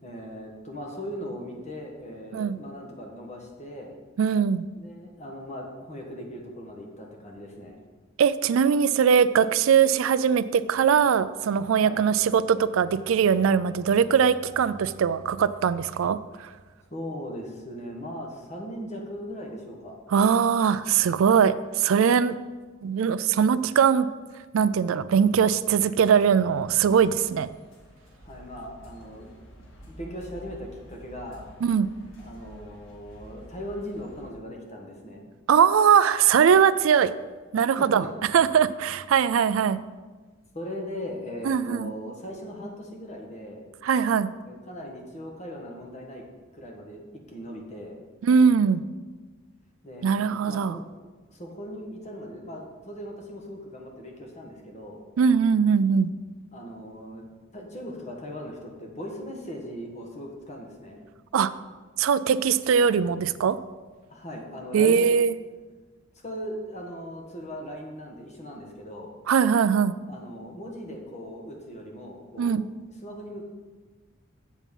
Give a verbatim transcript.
えーっとまあ、そういうのを見て、えーまあ、なんとか伸ばして、うん。で、あの、まあ、翻訳できるところまで行ったって感じですね。え、ちなみにそれ学習し始めてから、その翻訳の仕事とかできるようになるまでどれくらい期間としてはかかったんですか？そうですね。まあ、さんねん弱ぐらいでしょうか。ああー、すごい。それ、その期間、なんて言うんだろう、勉強し続けられるのすごいですね。はい、まあ、あの、勉強し始めたきっかけが、うん。あの、台湾人の彼女ができたんですね。ああ、それは強い。なるほど。はいはいはい。それで、えっうんうん。と、最初の半年ぐらいで、はいはい。かなり日常会話なら問題ないくらいまで一気に伸びて、うん。なるで、ほど。まあ、そこに至るまで、まあ、当然私もすごく頑張って勉強したんですけど、うんうんうんうん。あの、中国とか台湾の人ってボイスメッセージをすごく使うんですね。あ、そう、テキストよりもですか？はい、あの、ライン、ええ使う、あの、ツールは ライン なんで一緒なんですけど、はいはいはあの、文字でこう打つよりも、い。うこん。う、スマホに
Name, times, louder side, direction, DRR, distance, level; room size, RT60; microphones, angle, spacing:
voice 1, 0.0-4.0 4.7-7.8 11.8-12.0 16.9-20.0 28.2-29.3 29.9-31.5 32.2-35.2 37.7-38.1 40.5-43.7 44.4-46.2 46.5-47.0 47.3-48.0 49.8-50.8 51.3-55.0 56.5-57.3 57.5-61.0 64.1-65.1 66.2-69.1 70.1-72.6 73.0-73.4, equal, 35° left, 1 dB, 1.5 m, -39 dB
voice 2, 4.2-4.7 8.2-16.5 20.1-22.4 22.8-24.1 24.5-27.5 31.6-31.9 35.5-37.1 37.5-38.0 38.3-39.8 41.4-41.9 43.8-44.3 48.2-48.8 50.0-50.8 55.2-56.1 61.3-61.5 62.0-63.6 64.7-65.4 69.3-69.9 72.4-72.7, right 7 dB, 80° right, 15 dB, 0.4 m, -21 dB
sound 1, 26.5-34.3, equal, 75° left, 1.9 m, -49 dB
7.3 x 7.2 x 5.4 m, 1.3 s
head